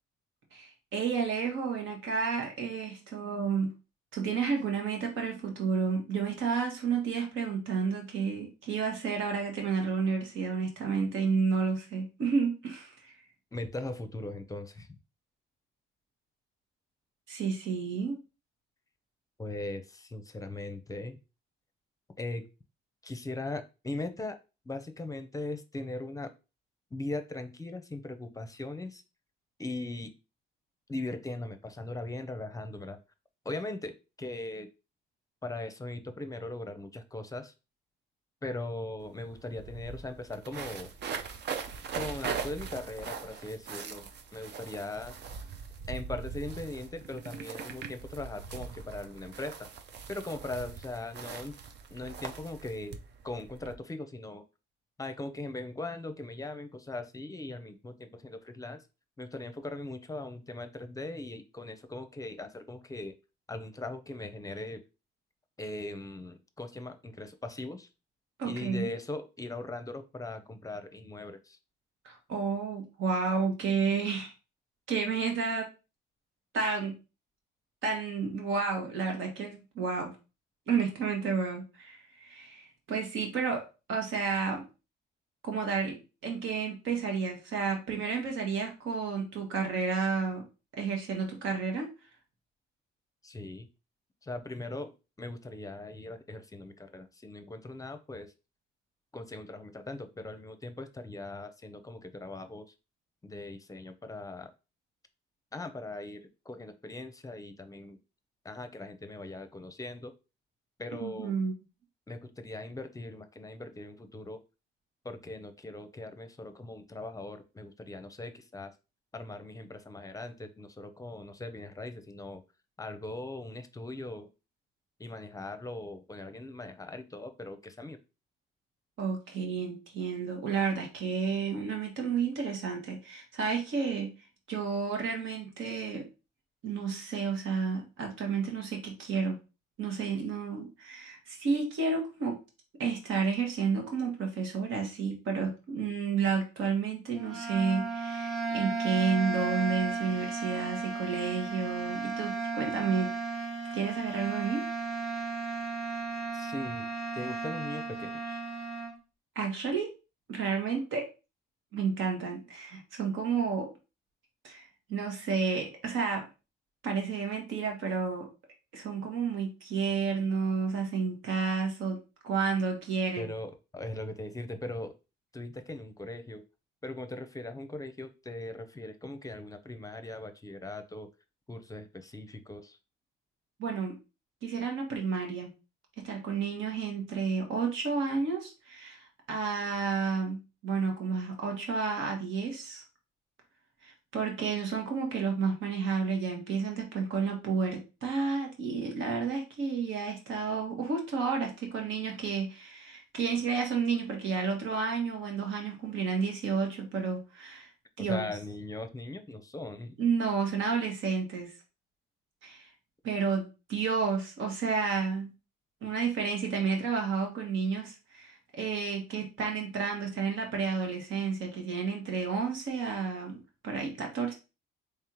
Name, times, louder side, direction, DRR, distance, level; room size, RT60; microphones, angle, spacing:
voice 1, 0.5-3.7 4.1-13.1 17.3-18.2 68.4-68.9 72.0-74.3 74.9-75.7 76.5-77.0 77.8-80.1 80.7-83.6 83.9-84.6 85.4-86.0 86.2-90.4 90.8-91.9 111.0-111.5 129.0-134.1 134.5-136.0 136.6-139.4 139.8-142.4 142.8-153.1 153.7-154.6 159.3-159.9 160.3-161.1 161.7-163.7 164.4-164.6 164.9-166.3 166.8-168.3 168.7-172.0 172.2-173.3 183.6-183.9 184.4-185.5 186.0-192.8 193.8-207.7 208.0-208.3 210.0-211.5 212.4-212.7 213.0-215.3 215.8-224.3, right 5 dB, 80° right, 2 dB, 1.3 m, -31 dB
voice 2, 13.5-14.9 19.4-21.2 22.2-22.5 23.0-24.4 24.7-26.3 26.9-29.0 29.6-30.1 30.9-33.0 33.4-34.7 35.4-37.5 38.4-40.9 41.9-45.2 45.9-49.6 50.1-51.6 51.9-53.0 53.2-54.4 55.0-58.8 59.2-63.1 63.5-64.8 65.6-67.9 68.4-71.6 93.2-93.7 94.2-98.3 99.1-102.7 103.2-104.5 105.5-108.0 108.4-110.1 110.8-111.3 112.1-114.4 115.0-118.7 119.1-122.4 122.8-124.3 125.0-128.0 156.3-156.9 157.1-158.4 173.2-174.9 175.3-176.4 176.8-181.1 181.5-182.8 208.0-210.0, left 2 dB, 15° left, 9 dB, 0.6 m, -40 dB
sound 1, 39.0-39.1 39.3-53.7, right 6 dB, 60° right, 0.6 m, -41 dB
sound 2, 147.1-159.0, right 4 dB, ahead, 1.0 m, -35 dB
3.5 x 3.3 x 3.0 m, 0.29 s
cardioid pair, 90°, 20 cm